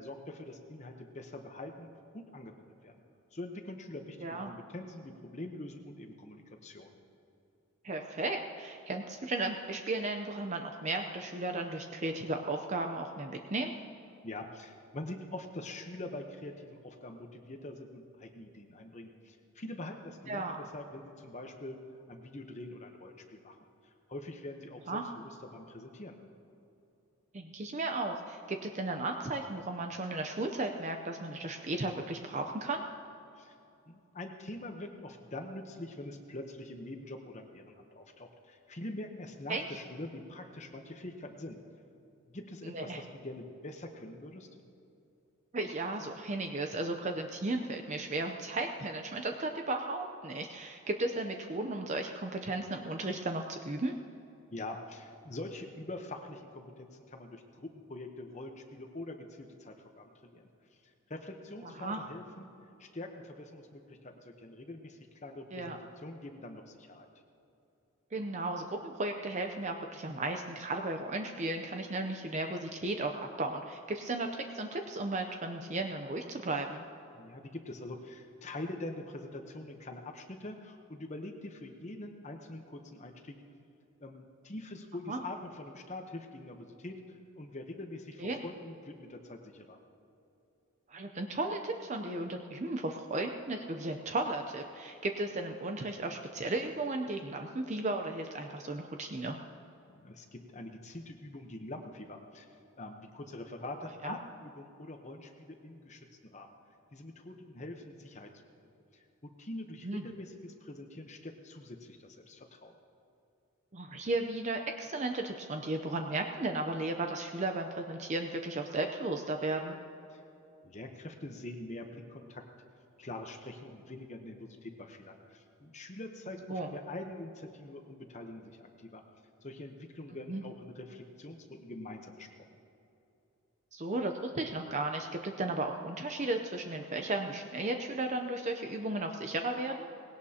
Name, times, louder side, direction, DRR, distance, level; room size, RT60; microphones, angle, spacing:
voice 1, 0.0-1.9 2.1-3.0 3.3-7.0 14.2-21.8 22.1-23.6 23.8-26.2 33.4-33.5 33.9-41.6 42.3-44.5 54.5-62.5 62.8-67.1 77.1-83.4 84.0-89.8 99.9-102.5 102.8-106.5 106.9-108.5 108.9-112.7 120.1-120.2 120.6-122.4 123.0-129.0 129.4-132.3, left 2 dB, 30° left, 4 dB, 0.9 m, -44 dB
voice 2, 4.2-4.5 7.8-13.7 20.3-20.6 24.9-25.0 27.3-32.8 39.5-39.6 42.6-43.0 45.5-53.9 61.6-62.0 65.5-65.8 68.1-76.8 85.1-85.2 88.2-88.4 90.9-99.4 104.0-104.2 109.8-110.0 113.7-119.8 126.5-126.7 130.3-130.4 133.7-139.9, right 2 dB, 35° right, 4 dB, 0.6 m, -35 dB
19.0 x 17.5 x 2.9 m, 2.8 s
head